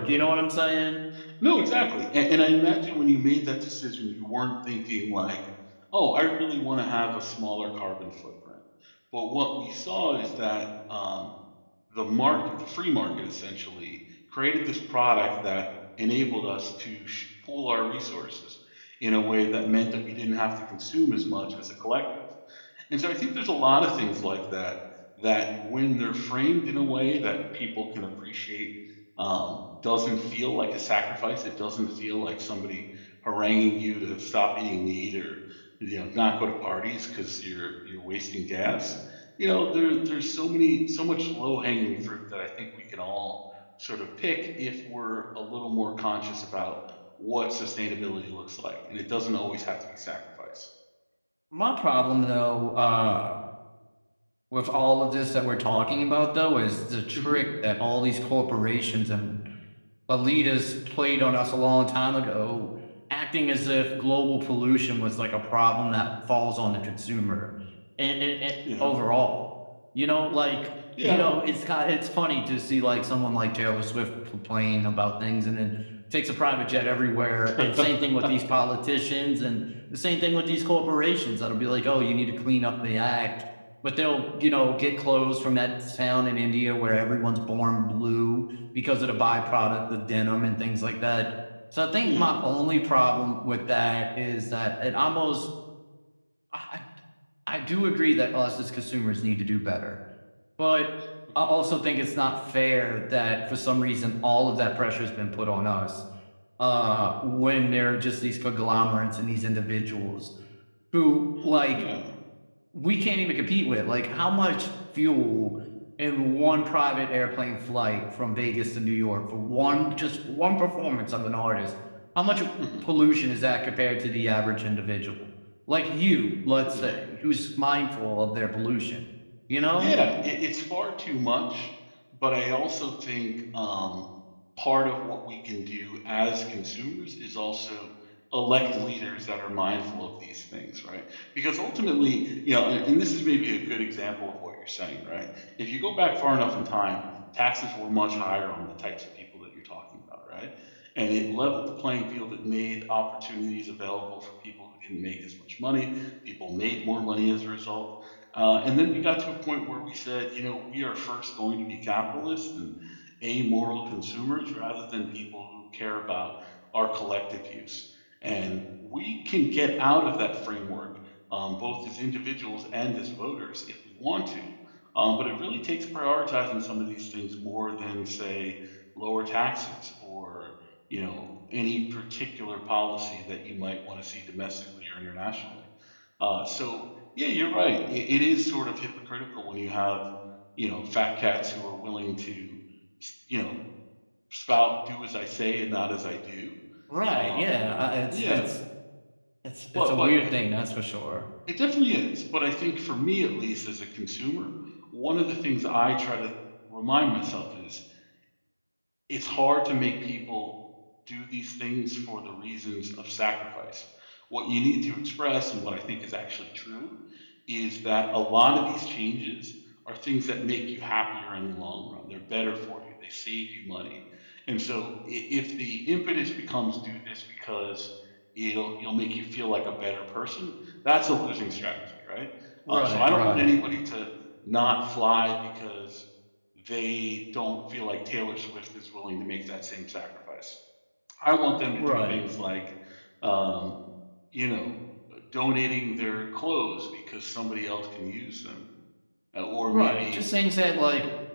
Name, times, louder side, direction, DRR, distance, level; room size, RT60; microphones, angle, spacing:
voice 1, 0.0-1.0 51.5-53.4 54.5-59.4 60.1-62.7 63.1-67.5 68.0-68.5 68.8-69.5 69.9-70.6 71.0-74.1 74.4-79.6 79.9-83.3 83.8-91.3 91.7-95.5 96.5-96.8 97.5-100.0 100.6-100.9 101.4-106.0 106.6-110.3 110.9-111.8 112.7-114.7 114.9-115.5 116.0-121.7 122.2-122.5 122.8-125.1 125.7-129.1 129.5-130.0 196.9-198.4 199.4-201.3 232.7-233.5 241.8-242.2 249.7-251.1, equal, 60° right, 2 dB, 1.8 m, -26 dB
voice 2, 1.1-5.4 5.9-8.6 8.8-11.3 11.9-14.0 14.3-15.6 16.0-22.0 22.5-24.8 25.2-28.7 29.2-29.6 29.8-43.3 43.8-46.8 47.2-50.7 57.2-57.4 68.6-68.9 71.0-71.2 77.6-77.9 92.0-92.3 101.4-101.5 111.8-112.0 122.6-122.7 126.7-126.9 129.6-131.7 132.2-134.0 134.6-137.9 138.3-147.0 147.3-154.3 154.6-155.2 155.6-159.2 159.4-167.8 168.2-170.9 171.3-174.5 174.9-180.5 180.9-181.2 181.5-185.6 186.2-186.8 187.2-190.0 190.6-192.6 193.0-193.5 194.3-196.6 197.1-197.5 198.1-198.4 199.7-200.3 201.5-204.5 204.9-206.3 206.7-207.8 209.1-210.5 211.1-219.5 219.9-227.9 228.4-232.3 232.7-234.1 234.4-236.0 236.7-240.6 241.2-243.7 244.3-244.7 245.1-248.6 249.3-250.2, equal, 75° left, 2 dB, 2.3 m, -29 dB
16.5 x 11.0 x 4.7 m, 1.2 s
figure-of-eight pair, 175°, 0 cm